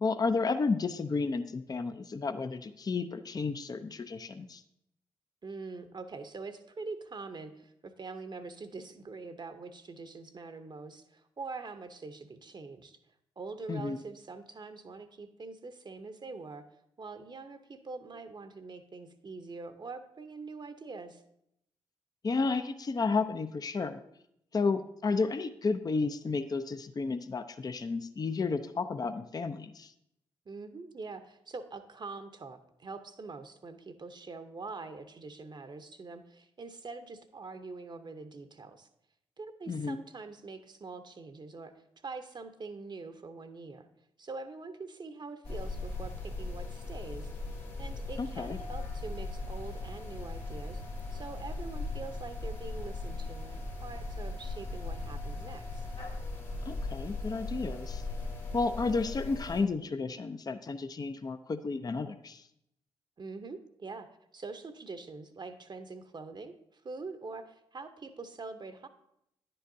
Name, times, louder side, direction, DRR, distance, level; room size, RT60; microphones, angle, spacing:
voice 1, 0.0-4.6 13.7-14.0 22.2-24.0 24.5-29.9 39.7-40.0 48.2-48.6 56.7-58.0 58.5-62.4, left 4 dB, 35° left, 10 dB, 0.5 m, -32 dB
voice 2, 5.4-13.0 13.4-16.6 17.0-21.2 30.5-38.9 39.4-43.9 44.2-47.3 47.8-50.8 51.1-55.8 63.2-64.1 64.3-68.9, right 3 dB, 45° right, 9 dB, 0.8 m, -44 dB
sound 1, 45.4-59.6, left 2 dB, 85° left, 1.7 m, -38 dB
10.0 x 7.7 x 2.7 m, 0.77 s
hypercardioid pair, 40°, 11 cm